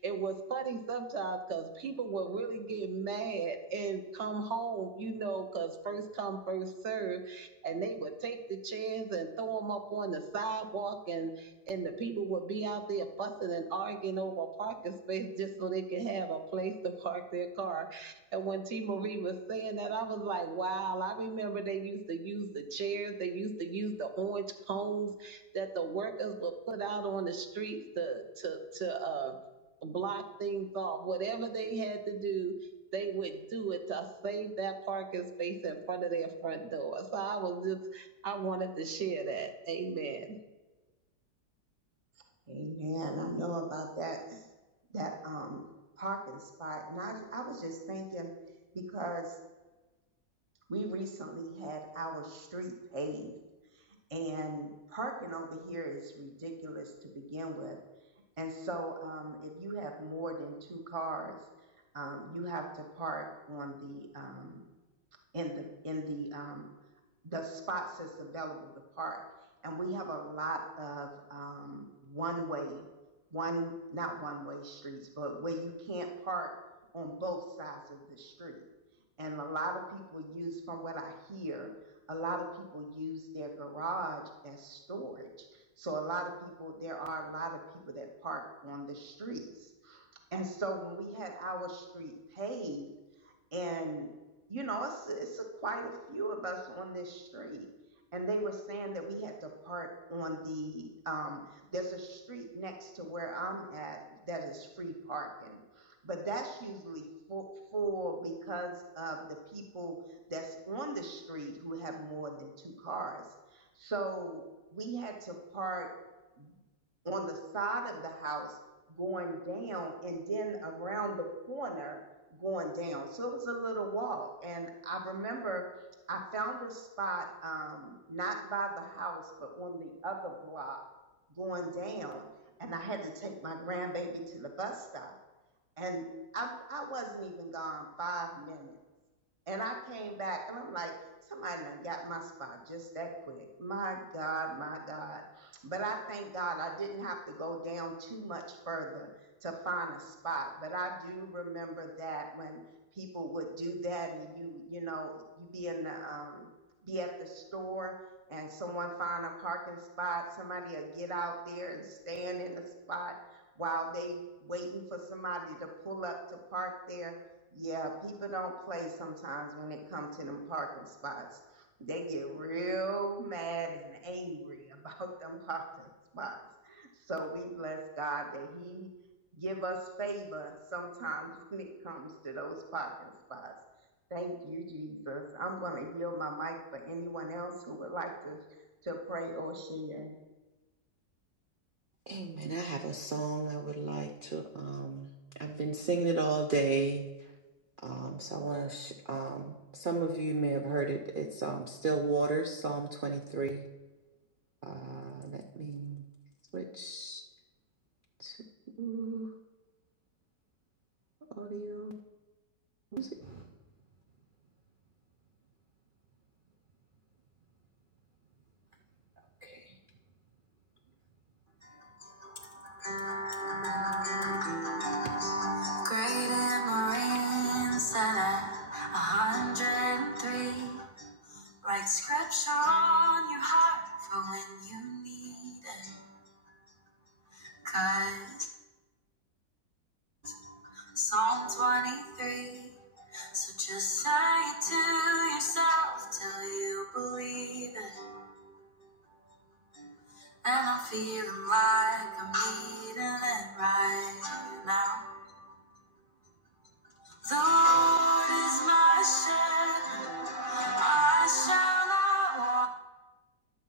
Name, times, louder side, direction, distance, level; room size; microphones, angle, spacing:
voice 1, 0.0-29.4 29.8-32.5 32.9-40.3, right 5 dB, 50° right, 1.1 m, -35 dB
voice 2, 42.5-44.5 44.9-45.7 46.0-48.3 48.7-49.3 50.7-53.3 53.7-53.8 54.1-57.8 58.4-61.4 61.9-64.6 65.3-66.7 67.2-69.2 69.6-72.8 73.3-76.5 76.9-78.6 79.2-81.7 82.1-92.9 93.2-94.1 94.5-97.7 98.1-107.4 107.7-110.0 110.3-113.2 113.5-114.5 114.7-115.9 116.4-116.5 117.0-118.6 119.0-122.0 122.4-125.6 126.1-130.8 131.4-132.2 132.6-135.2 135.8-136.0 136.3-138.8 139.5-140.9 141.2-149.1 149.4-152.6 152.9-156.5 156.8-157.9 158.3-167.1 167.5-178.9 179.3-183.5 184.1-188.4 188.8-190.2, right 2 dB, 25° right, 0.7 m, -38 dB
voice 3, 192.1-195.1 195.4-197.1 197.8-203.6 204.6-206.0 206.5-207.2 208.2-208.4 208.8-209.3 211.4-211.9 212.9-213.4 219.4-219.7 221.6-236.2 237.3-238.5 240.2-242.7 243.0-248.9 249.7-255.6 257.0-262.7, right 1 dB, 70° right, 0.4 m, -31 dB
11.0 x 7.3 x 5.5 m
omnidirectional pair, 1.9 m